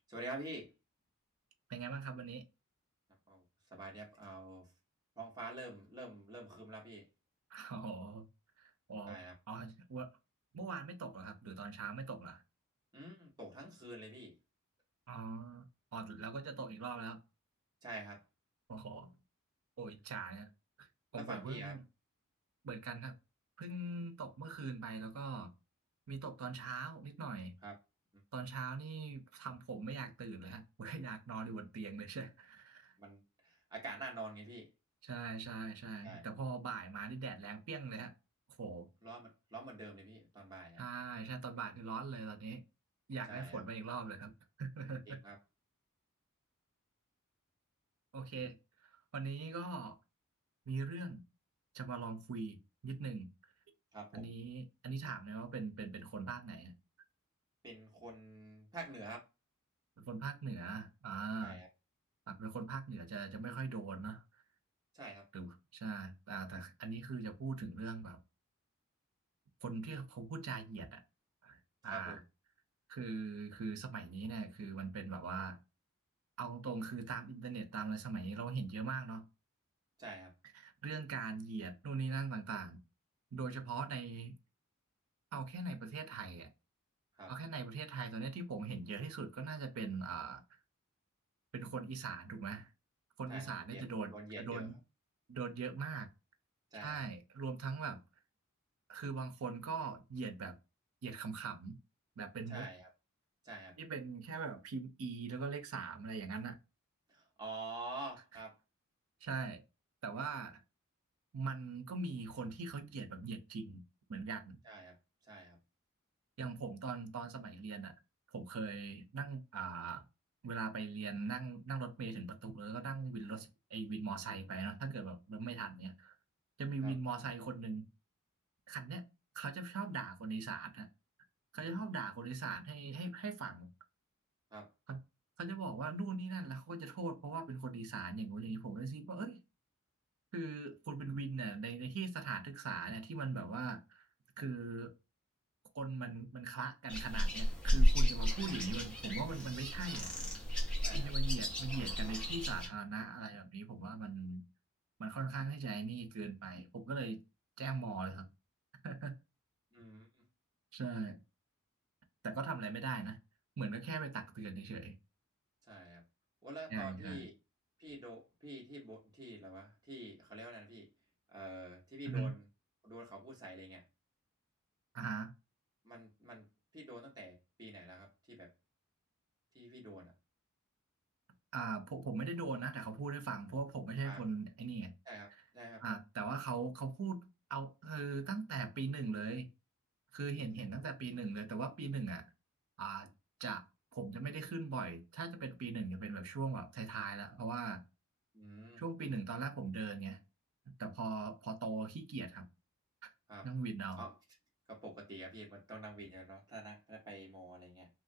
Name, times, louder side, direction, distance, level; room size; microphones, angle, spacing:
voice 1, 0.1-0.7 3.3-3.4 3.7-4.7 5.2-7.1 9.0-9.3 12.9-14.4 17.8-18.2 21.1-21.7 27.6-27.7 28.1-28.2 33.0-34.7 36.0-36.3 39.0-40.8 43.3-43.6 45.1-45.4 53.9-54.3 57.6-59.2 61.4-61.7 64.9-65.2 71.8-72.2 80.0-80.3 87.2-87.3 93.3-94.7 96.7-97.0 102.5-102.9 103.4-103.8 107.1-108.5 114.6-115.0 115.2-115.6 126.8-126.9 131.5-131.8 134.5-134.7 150.8-151.1 159.7-160.1 165.7-166.0 166.4-167.3 167.8-170.9 171.3-172.4 172.8-173.8 175.8-176.4 176.7-178.5 179.5-180.1 184.0-184.2 185.1-185.3 185.5-185.9 190.3-190.8 198.3-198.8 203.3-203.5 204.0-204.1 204.7-207.9, right 2 dB, 20° right, 0.9 m, -48 dB
voice 2, 1.7-2.4 7.5-8.3 8.6-9.2 9.5-10.1 10.5-12.4 15.1-15.7 15.9-17.2 18.7-19.1 19.8-20.5 20.8-20.9 21.1-21.8 22.6-23.1 23.6-25.5 26.1-27.5 28.3-32.9 35.0-38.1 38.6-38.9 40.8-42.6 43.1-44.3 44.6-45.2 48.1-48.5 48.8-49.9 50.7-51.2 51.7-52.6 52.8-53.3 54.1-56.8 60.0-61.6 62.3-64.2 65.3-68.2 69.6-71.0 71.4-72.2 72.9-75.6 76.4-79.2 80.6-82.8 83.3-84.3 85.3-86.5 87.3-90.4 91.5-92.7 93.2-94.7 95.3-96.1 96.7-98.0 98.9-100.5 101.0-101.8 102.2-102.7 103.8-106.6 109.2-109.6 110.0-110.6 111.3-113.8 114.1-114.6 116.4-117.9 118.3-120.0 120.4-126.1 126.6-127.8 128.7-129.0 129.4-130.9 131.5-133.7 134.9-135.0 135.4-139.4 140.3-144.1 144.4-144.9 145.7-150.1 150.9-154.4 155.0-157.2 157.6-158.3 158.8-159.1 160.7-161.2 162.2-163.2 163.6-165.0 166.7-167.3 172.1-172.3 174.9-175.3 181.5-184.9 185.8-189.5 190.1-192.2 192.8-193.1 193.4-193.6 193.9-197.8 198.8-200.2 200.7-202.5 203.0-203.1 203.4-204.0, right 4 dB, 80° right, 0.5 m, -41 dB
sound 1, 146.9-152.7, equal, 5° left, 0.7 m, -32 dB
3.0 x 2.4 x 2.5 m
head